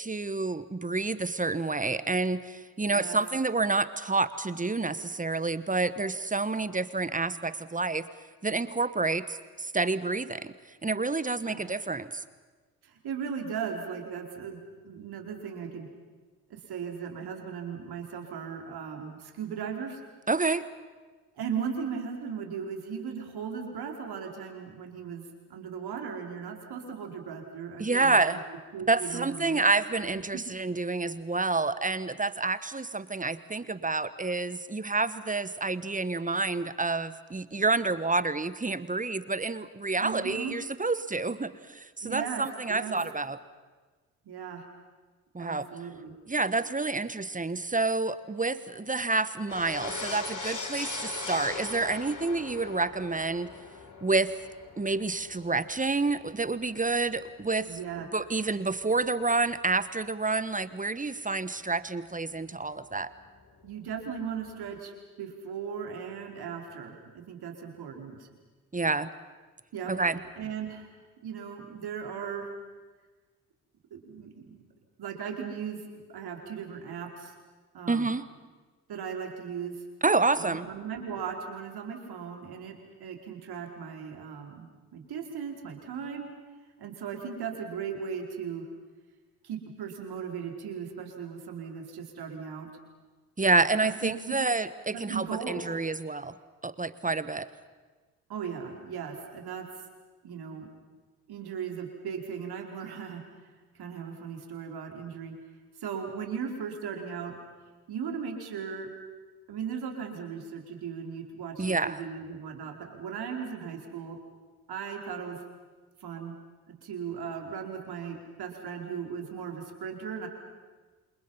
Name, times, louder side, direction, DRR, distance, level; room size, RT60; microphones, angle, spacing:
voice 1, 0.0-8.0 8.4-10.5 10.8-12.2 20.3-20.7 27.8-28.4 28.9-43.4 45.3-45.7 46.3-53.5 54.0-54.3 54.8-57.7 58.1-63.1 68.7-69.1 69.9-70.2 77.9-78.2 80.0-80.7 93.4-96.3 96.6-97.5 111.6-112.0, right 3 dB, 20° right, 14 dB, 1.4 m, -28 dB
voice 2, 2.9-3.2 11.4-11.7 12.8-15.9 16.5-20.0 21.4-28.4 28.7-29.6 40.0-40.5 42.0-42.9 44.2-44.7 45.4-46.2 57.6-58.1 63.6-64.9 65.2-68.3 69.7-71.0 71.2-72.5 73.9-74.6 75.0-75.8 76.1-77.3 77.7-78.1 78.9-79.8 80.4-86.3 86.8-88.7 89.4-92.7 94.0-94.4 94.9-95.6 98.3-99.7 100.2-100.7 101.3-103.2 103.7-105.4 105.8-107.4 107.9-108.9 109.5-114.2 114.7-115.4 116.0-116.4 116.7-120.3, right 7 dB, 60° right, 2 dB, 4.6 m, -37 dB
sound 1, 49.5-59.2 59.5-59.6 59.8-59.9 62.4-62.5 62.7-62.8 63.0-64.8, left 4 dB, 45° left, 4.4 m, -41 dB
29.0 x 27.5 x 5.8 m, 1.3 s
hypercardioid pair, 45°, 43 cm